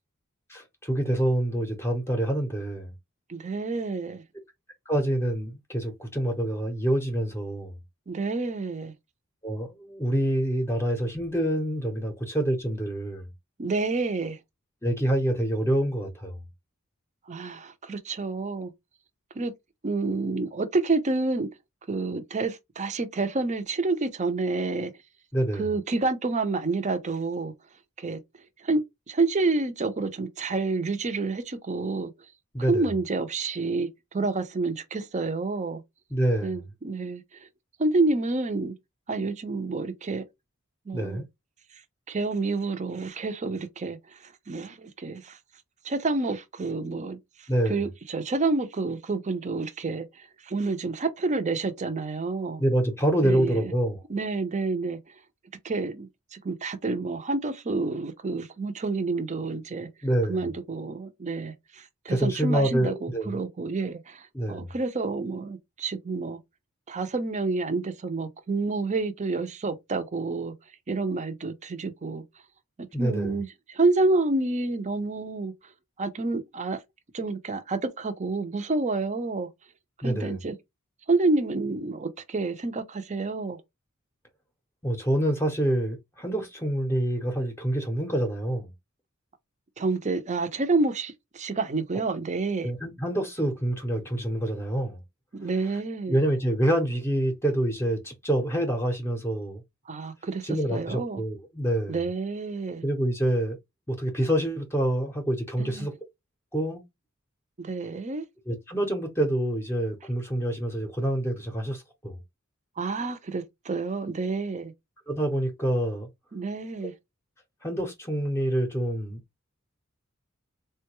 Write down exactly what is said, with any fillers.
조기 대선도 이제 다음 달에 하는데 네. 이제 그때까지는 계속 국정 마비가 이어지면서 네. 어 우리나라에서 힘든 점이나 고쳐야 될 점들을 네. 얘기하기가 되게 어려운 것 같아요. 아 그렇죠. 그래 음 어떻게든 그 대 다시 대선을 치르기 전에 네네. 그 기간 동안만이라도 이렇게 현 현실적으로 좀 잘 유지를 해 주고 큰 네네. 문제 없이 돌아갔으면 좋겠어요. 네 네. 네. 선생님은 아 요즘 뭐 이렇게 뭐 네. 계엄 이후로 계속 이렇게 뭐 이렇게 최상목 그 뭐 교육 네. 저 최상목 그 그분도 이렇게 오늘 지금 사표를 내셨잖아요. 네 맞아요. 바로 네. 내려오더라고요. 네네네. 이렇게 지금 다들 뭐 한도수 그 국무총리님도 인제 네. 그만두고 네 대선 대선 출마를 출마하신다고 네. 그러고 예. 어 네. 그래서 뭐 지금 뭐 다섯 명이 안 돼서 뭐 국무회의도 열 수 없다고 이런 말도 들리고 아 좀 네네. 현 상황이 너무 아둔 아 좀 이렇게 아득하고 무서워요. 그런데 네네. 인제 선생님은 어떻게 생각하세요? 어 저는 사실 한덕수 총리가 사실 경제 전문가잖아요. 경제 아 최상목 씨 씨가 어 아니고요. 네. 네. 한 한덕수 국무총리가 경제 전문가잖아요. 네. 왜냐면 이제 외환 위기 때도 이제 직접 해외 나가시면서 아 실무를 그랬었어요? 맡으셨고 네. 네. 그리고 이제 뭐 어떻게 비서실부터 하고 이제 경제수석도 네. 했고 네. 이제 참여정부 때도 이제 국무총리 하시면서 이제 권한대행도 잠깐 하셨었고 아 그랬어요? 네. 그러다 보니까 네. 한덕수 총리를 좀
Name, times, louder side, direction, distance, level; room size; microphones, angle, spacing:
voice 1, 0.5-2.9 4.9-7.8 9.4-13.3 14.8-16.4 25.3-25.7 32.5-32.9 36.1-36.7 40.9-41.2 47.5-47.8 52.6-54.0 60.0-60.4 62.1-63.4 64.3-64.7 72.9-73.3 80.0-80.4 84.8-88.7 92.6-95.0 96.1-99.6 100.4-102.0 102.8-103.6 103.9-105.9 106.5-106.8 108.5-112.2 115.1-116.1 116.8-116.9 117.6-119.4, right 1 dB, 10° left, 0.7 m, -27 dB
voice 2, 3.3-4.2 8.1-8.9 13.6-14.4 17.3-18.7 19.4-19.5 19.8-21.5 21.9-24.9 25.6-27.5 28.0-28.2 28.6-28.8 29.1-32.1 32.7-33.9 34.1-35.8 36.4-37.2 37.8-38.7 39.1-40.2 40.9-41.2 42.1-44.0 44.5-45.4 45.8-47.2 47.7-52.6 53.2-53.7 54.1-55.0 55.6-59.9 60.3-66.4 66.9-70.5 70.9-72.2 72.8-75.5 76.0-76.8 77.1-79.5 80.0-80.5 81.1-83.6 89.8-92.7 95.3-96.2 99.9-101.2 101.9-102.8 105.6-105.9 107.6-108.2 112.8-114.7 116.3-116.9, right 3 dB, 35° right, 0.6 m, -28 dB
3.6 x 2.2 x 2.9 m
head